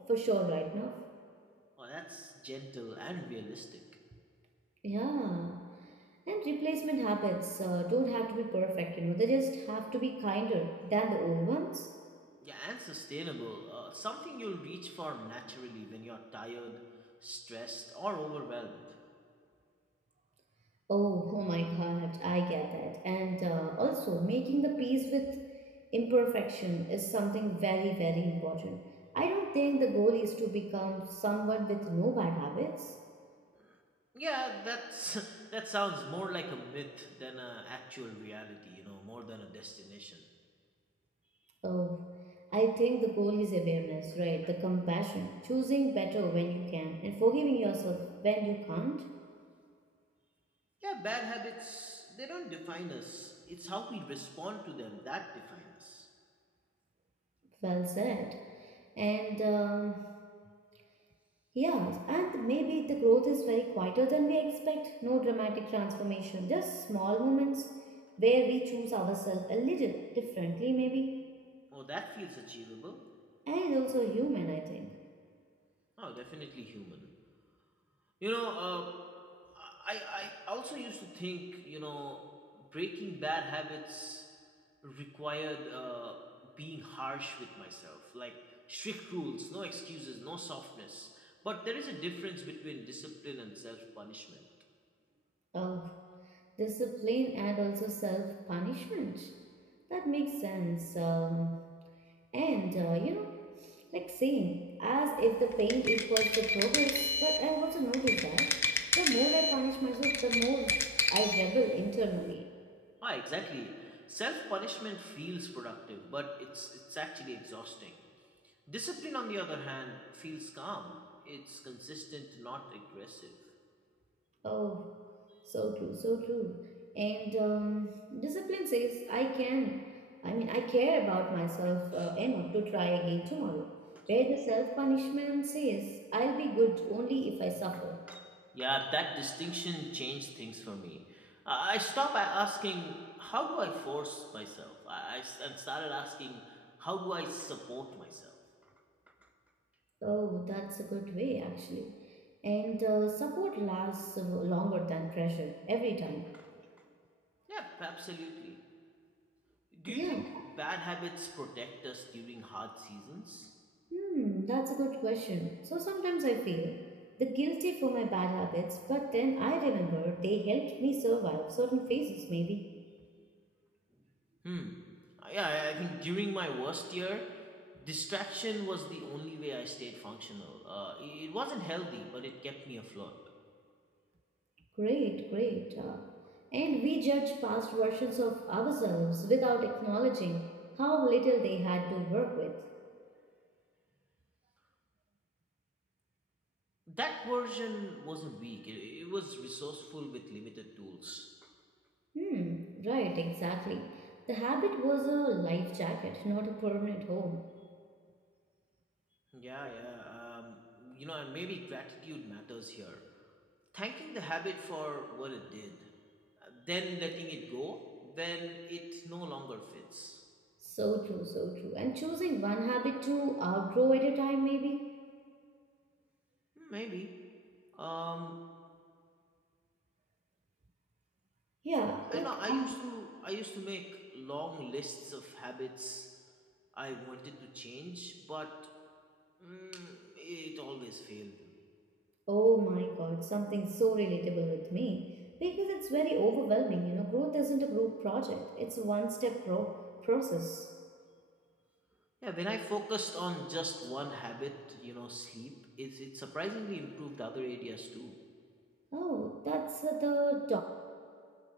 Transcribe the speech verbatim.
For sure, right now. Oh, that's gentle and realistic. Yeah. And replacement habits uh, don't have to be perfect, you know, they just have to be kinder than the old ones. Yeah, and sustainable. Uh, something you'll reach for naturally when you're tired, stressed, or overwhelmed. Oh, oh my God, I get that. And uh, also, making the peace with imperfection is something very, very important. I don't think the goal is to become someone with no bad habits. Yeah, that's that sounds more like a myth than an actual reality, you know, more than a destination. Oh, I think the goal is awareness, right? The compassion, choosing better when you can, and forgiving yourself when you can't. Yeah, bad habits, they don't define us. It's how we respond to them that define us. Well said. And um, yeah, and maybe the growth is very quieter than we expect. No dramatic transformation, just small moments where we choose ourselves a little differently, maybe. Oh, that feels achievable. And also human, I think. Oh, definitely human. You know, uh, I, I also used to think, you know, breaking bad habits required uh, being harsh with myself, like strict rules, no excuses, no softness. But there is a difference between discipline and self punishment. Oh, discipline and also self punishment. That makes sense. Um, and, uh, you know, like saying, as if the pain equals the progress. But I also noticed that the more I punish myself, the more I rebel internally. Ah, exactly. Self punishment feels productive, but it's, it's actually exhausting. Discipline, on the other hand, feels calm. It's consistent, not aggressive. Oh, so true, so true. And um, discipline says, I can, I mean, I care about myself uh, enough to try again tomorrow. Where the self punishment says, I'll be good only if I suffer. Yeah, that distinction changed things for me. I I stopped a- asking, how do I force myself? I, I s- and started asking, how do I support myself? Oh, that's a good way actually. And uh, support lasts uh, longer than pressure every time. Yeah, absolutely. Do you Yeah, think bad habits protect us during hard seasons? hmm, that's a good question. So sometimes I feel the guilty for my bad habits, but then I remember they helped me survive certain phases, maybe. Hmm. Yeah, I I think during my worst year, distraction was the only way I stayed functional. Uh, it it wasn't healthy, but it kept me afloat. Great, great. Uh, and we judge past versions of ourselves without acknowledging how little they had to work with. That version wasn't weak, it, it was resourceful with limited tools. Hmm, right, exactly. The habit was a life jacket, not a permanent home. Yeah, yeah. Um, you know, and maybe gratitude matters here. Thanking the habit for what it did, uh, then letting it go when it no longer fits. So true, so true. And choosing one habit to outgrow at a time, maybe? Maybe. Um, Yeah, I know like, I used um, to I used to make long lists of habits I wanted to change, but mm, it always failed. oh my god, something so relatable with me. Because it's very overwhelming, you know. Growth isn't a group project, it's a one step pro- process. Yeah, when I focused on just one habit, you know, sleep, it's it surprisingly improved other areas too. Oh, that's uh, the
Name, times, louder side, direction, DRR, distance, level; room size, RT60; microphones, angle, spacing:
voice 1, 0.1-1.0 4.8-5.7 6.3-11.9 20.9-25.4 25.9-28.8 29.1-33.0 41.6-42.0 42.5-49.1 57.6-60.1 61.6-67.7 68.2-71.2 73.5-75.0 95.5-96.0 96.6-99.3 99.9-101.6 102.3-108.6 108.9-110.8 111.1-112.5 124.4-124.9 125.5-126.6 126.9-129.9 130.2-133.7 134.1-138.0 150.0-152.0 152.4-156.3 159.9-160.3 163.9-166.9 167.2-172.7 184.8-186.1 186.5-190.5 190.8-192.6 202.1-207.5 220.6-224.9 231.6-232.8 242.3-245.1 245.4-250.7 258.9-260.6, right 2 dB, 40° right, 6 dB, 0.6 m, -32 dB
voice 2, 1.8-3.8 12.4-16.8 17.2-18.8 33.6-33.8 34.1-40.2 50.8-56.1 71.7-73.0 76.0-77.1 78.2-78.9 79.5-82.3 82.6-84.3 84.8-86.2 86.6-88.3 88.7-94.5 113.0-118.0 118.7-121.0 121.2-123.3 132.0-132.1 133.9-134.0 138.1-138.2 138.5-148.3 156.4-156.5 157.5-158.6 159.7-163.5 174.4-174.8 175.2-177.4 177.8-183.1 196.9-201.3 209.3-213.0 213.7-215.9 216.4-220.2 226.6-227.1 227.7-228.4 232.1-233.8 234.1-236.1 236.8-238.5 239.4-241.5 252.2-258.1, right 1 dB, 10° right, 2 dB, 1.3 m, -40 dB
sound 1, 105.5-107.5 107.9-109.6 109.9-111.5, left 3 dB, 15° left, 0.6 m, -30 dB
24.0 x 11.0 x 5.4 m, 2.3 s
head